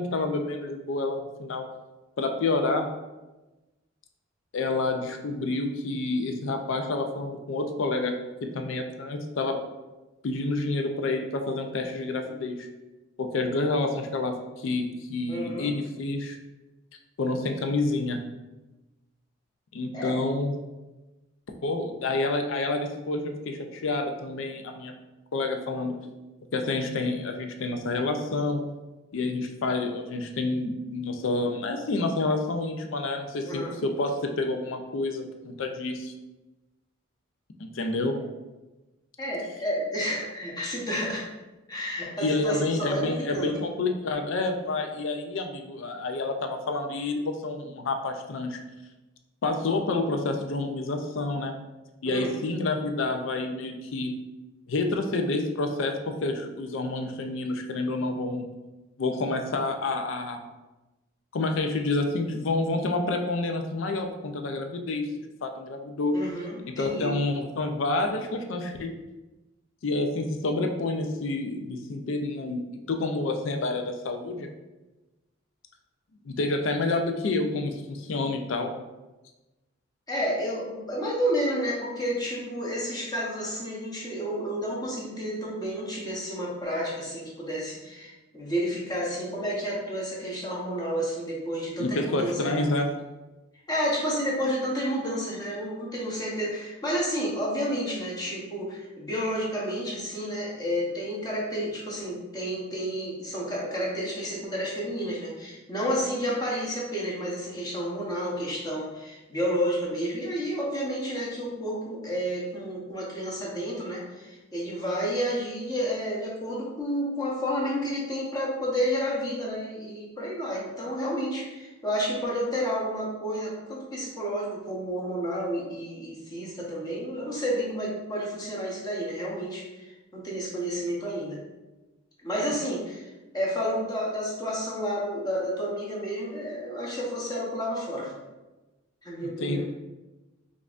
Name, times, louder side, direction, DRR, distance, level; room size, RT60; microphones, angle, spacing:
voice 1, 0.0-1.6 2.2-2.9 4.5-8.1 8.4-9.6 10.2-12.7 13.2-16.4 17.2-18.2 19.7-20.5 21.6-24.9 25.3-25.9 26.5-28.6 29.1-36.1 37.6-38.2 42.2-48.6 49.4-51.5 52.0-54.1 54.7-58.5 59.0-60.4 61.3-65.0 65.4-66.2 66.7-68.9 69.8-74.5 76.2-78.7 91.8-92.9 139.4-139.6, left 2 dB, 70° left, 5 dB, 0.4 m, -28 dB
voice 2, 15.3-15.7 19.9-20.2 33.5-33.8 39.2-41.2 41.7-43.5 52.0-52.3 66.1-67.1 80.1-92.6 93.7-131.4 132.2-138.1 139.0-139.6, equal, 20° left, -4 dB, 0.8 m, -30 dB
5.3 x 2.5 x 2.4 m, 1.1 s
head